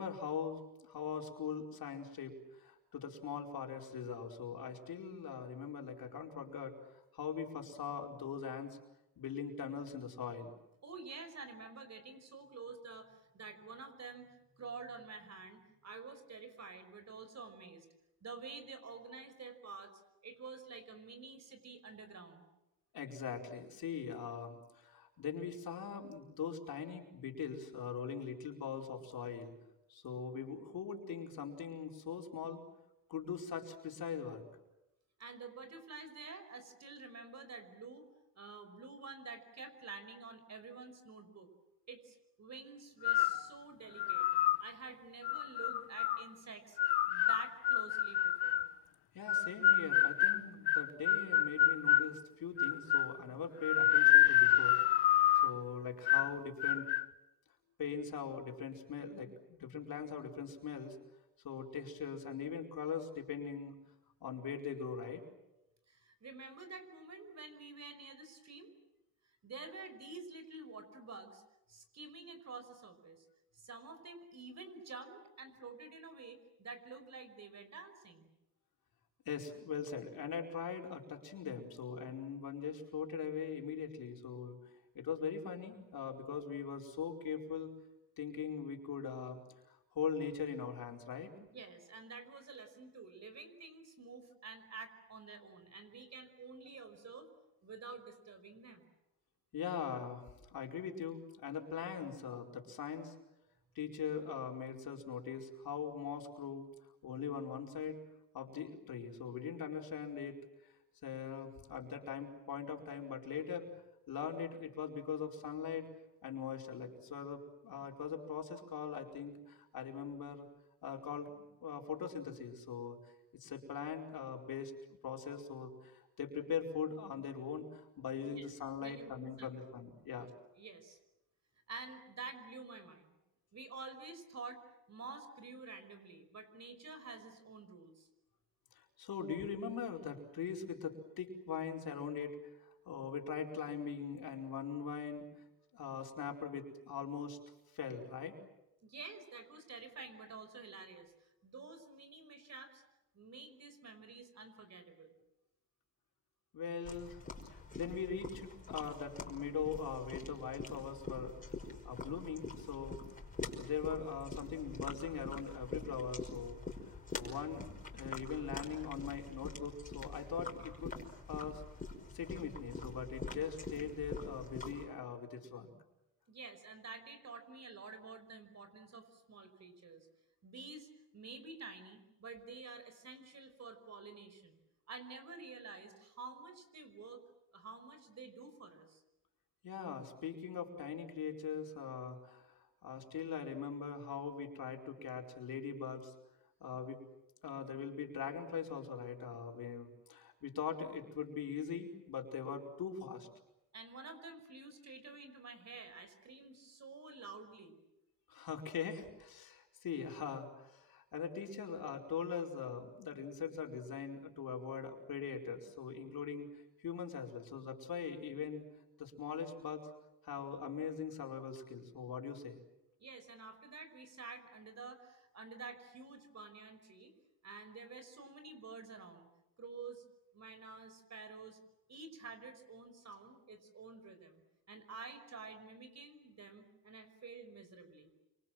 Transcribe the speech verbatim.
remember how how our school science trip to the small forest reserve. So I still uh, remember, like I can't forget how we first saw those ants building tunnels in the soil. Oh yes, I remember getting so close the that one of them crawled on my hand. I was terrified but also amazed. The way they organized their paths, it was like a mini city underground. Exactly. See, uh, then we saw those tiny beetles uh, rolling little balls of soil. So we, w- who would think something so small could do such precise work? And the butterflies there, I still remember that blue uh, blue one that kept landing on everyone's notebook. Its wings were so delicate. I had never looked at insects that closely before. Yeah, same here. I think the day made me notice few things so I never paid attention to before. So like how different paints have different smell, like different plants have different smells, so textures and even colors depending on where they grow, right? Remember that moment when we were near the stream? There were these little water bugs skimming across the surface. Some of them even jumped and floated in a way that looked like they were dancing. Yes, well said. And I tried uh, touching them, so and one just floated away immediately. So it was very funny uh, because we were so careful, thinking we could uh, hold nature in our hands, right? Yes, and that was a lesson too. Living things move and act on their own, and we can only observe without disturbing them. Yeah, I agree with you. And the plans uh, that science teacher uh, made us notice how moss grew only on one side of the tree. So we didn't understand it so, at that time point of time, but later learned it. It was because of sunlight and moisture. Like so, the, uh, it was a process called, I think I remember, uh, called uh, photosynthesis. So it's a plant uh, based process. So they prepare food on their own by using the Yes, by sunlight using coming from the sun. Yeah. sun. Yes. And that blew my mind. We always thought moss grew randomly, but nature has its own rules. So, do you remember the trees with the thick vines around it? Uh, we tried climbing, and one vine uh, snapped with almost fell, right? Yes, that was terrifying but also hilarious. Those mini mishaps make these memories unforgettable. Well, then we reached uh, that meadow uh, where the wildflowers were uh, blooming. So there were uh, something buzzing around every flower. So one uh, even landing on my notebook. So I thought it would uh, sitting with me. So but it just stayed there, uh, busy uh, with its work. Yes, and that day taught me a lot about the importance of small creatures. Bees may be tiny, but they are essential for pollination. I never realized how much they work, how much they do for us. Yeah, speaking of tiny creatures, uh, uh, still I remember how we tried to catch ladybugs. Uh, we, uh, there will be dragonflies also, right? Uh, we, we thought it would be easy, but they were too fast. And one of them flew straight away into my hair. I screamed so loudly. Okay. See, uh, and the teacher uh, told us uh, that insects are designed to avoid predators, so including humans as well. So that's why even the smallest bugs have amazing survival skills. So what do you say? Yes, and after that we sat under the under that huge banyan tree, and there were so many birds around. Crows, mynas, sparrows, each had its own sound, its own rhythm. And I tried mimicking them and I failed miserably.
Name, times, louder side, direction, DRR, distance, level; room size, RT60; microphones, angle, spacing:
voice 1, 0.0-8.8 9.2-10.5 22.9-29.5 29.9-32.6 33.1-34.4 49.1-54.8 55.4-56.9 57.8-61.0 61.4-63.8 64.2-65.2 79.2-84.6 84.9-87.7 88.2-89.4 89.7-91.3 99.5-100.2 100.5-103.1 103.7-106.7 107.0-108.0 108.3-110.4 111.0-113.7 114.1-115.9 116.2-120.5 120.8-123.0 123.3-130.3 138.7-145.2 145.7-147.4 147.7-148.4 156.5-161.5 161.8-163.0 163.6-166.6 166.9-167.7 167.9-170.9 171.3-171.6 172.1-175.7 189.6-196.1 196.6-197.0 197.4-203.3 208.3-216.5 216.8-218.6 219.0-219.9 220.2-222.6, left 7 dB, 60° left, 2 dB, 5.0 m, -41 dB
voice 2, 10.8-17.9 18.2-22.4 35.2-38.1 38.4-41.5 41.9-44.3 44.6-46.8 47.0-48.6 65.9-68.7 69.4-71.4 71.7-73.3 73.5-78.3 91.4-97.3 97.6-98.8 128.3-128.5 128.8-129.7 130.1-130.3 130.6-131.0 131.7-133.1 133.5-134.6 134.9-138.1 148.8-152.8 153.1-155.2 176.3-180.1 180.4-184.6 184.9-187.2 187.5-189.0 203.7-207.8 223.0-227.1 227.4-229.3 229.6-230.0 230.3-231.6 231.9-234.4 234.7-238.1, right 4 dB, 40° right, 10 dB, 5.5 m, -50 dB
sound 1, 43.0-43.4 44.0-44.6 45.2-46.2 46.8-48.7 49.3-52.1 52.6-53.2 53.6-55.6 56.1-56.3 56.6-57.0, left 14 dB, 80° left, 1.2 m, -28 dB
sound 2, 156.9-174.9, left 3 dB, 20° left, 5.6 m, -46 dB
29.0 x 26.0 x 7.7 m, 0.91 s
cardioid pair, 105°, 39 cm